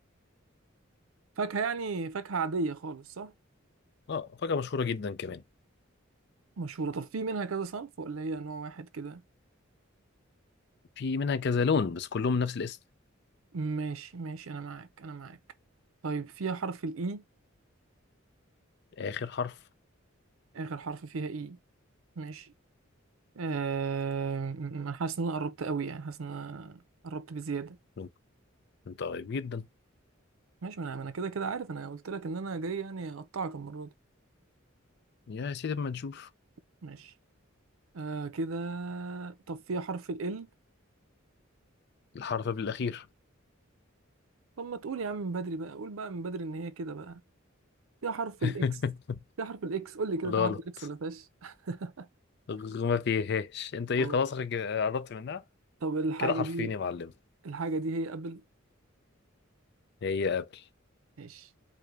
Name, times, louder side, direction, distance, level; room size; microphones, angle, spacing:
voice 1, 1.4-3.3 6.6-9.2 13.5-15.4 16.0-17.2 20.5-21.6 22.2-22.5 23.3-27.8 30.6-33.9 36.8-37.1 37.9-40.5 44.6-47.2 48.0-48.7 49.4-50.6 50.8-52.1 54.0-54.2 55.8-56.7 57.4-58.4 61.2-61.5, right 4 dB, 85° right, 0.6 m, -35 dB
voice 2, 4.1-5.4 11.0-12.8 19.0-19.6 28.0-28.1 28.9-29.7 35.3-36.3 42.1-43.1 48.4-49.2 50.2-50.6 52.5-55.4 56.2-57.1 60.0-60.6, left 5 dB, 55° left, 0.4 m, -31 dB
5.0 x 2.2 x 4.7 m
head